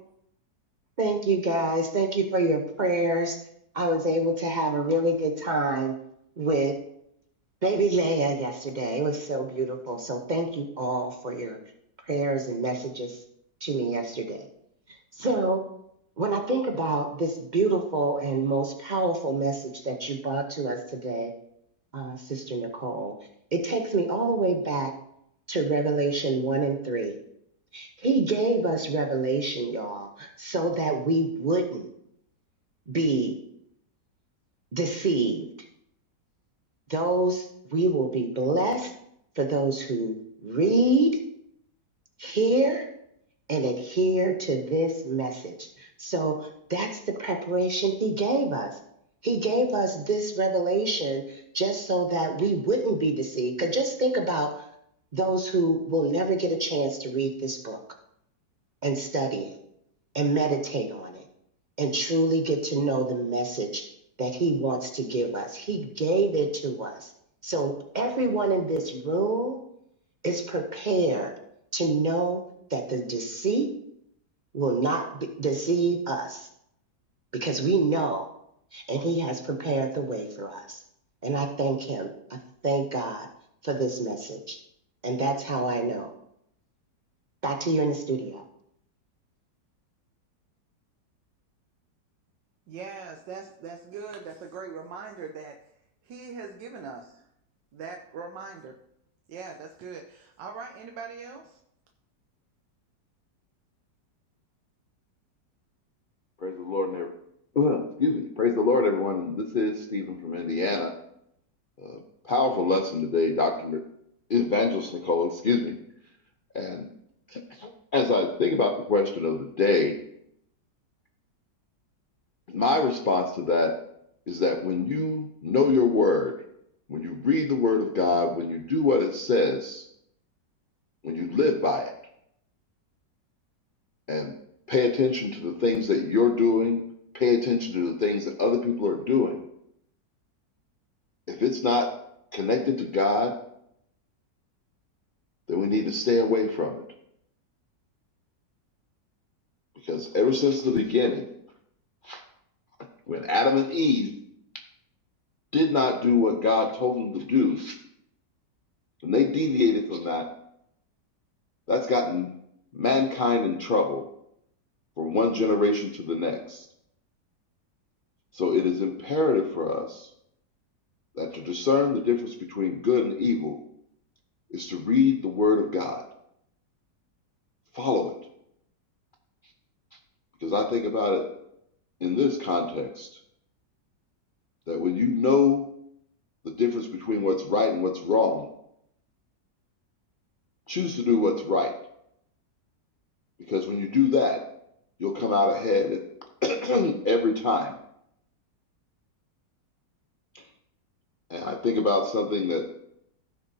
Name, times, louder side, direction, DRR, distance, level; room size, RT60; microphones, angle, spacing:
voice 1, 1.0-3.4 3.7-5.9 6.4-6.8 7.6-11.6 12.1-13.2 13.6-14.5 15.2-15.7 16.2-21.3 21.9-23.2 23.5-24.9 25.5-27.1 27.7-31.9 32.9-33.4 34.7-35.5 36.9-38.9 39.4-41.2 42.2-42.9 43.5-48.8 49.2-54.6 55.1-57.8 58.8-59.5 60.1-61.2 61.8-63.9 64.2-67.1 67.4-69.6 70.2-71.3 71.7-72.4 72.7-73.7 74.5-76.5 77.3-78.3 78.7-80.8 81.2-82.4 82.6-83.3 83.6-84.6 85.0-86.1 87.4-88.4, right 2 dB, 45° right, 4 dB, 0.6 m, -26 dB
voice 2, 92.7-95.5 96.1-97.1 97.7-98.7 99.3-101.4, right 5 dB, 90° right, 3 dB, 1.5 m, -40 dB
voice 3, 106.4-107.1 107.6-110.9 111.8-112.0 112.2-113.8 114.3-115.8 116.5-116.9 117.3-120.0 122.5-123.7 124.3-126.3 126.9-129.8 131.0-131.9 134.1-134.3 134.7-136.8 137.1-139.4 141.3-141.9 142.3-143.3 145.5-146.8 149.8-151.3 152.0-152.2 153.1-154.1 155.5-157.7 159.0-160.3 161.7-162.3 162.7-164.1 165.0-166.6 168.3-170.1 171.2-173.6 174.5-176.0 177.7-178.1 180.4-181.3 182.0-183.1 184.7-185.6 186.4-188.5 190.7-191.7 193.5-194.4 195.0-196.0 196.4-197.7 201.3-202.7, left 4 dB, 70° left, 3 dB, 0.5 m, -24 dB
16.0 x 6.6 x 2.7 m, 0.74 s
omnidirectional pair, 1.9 m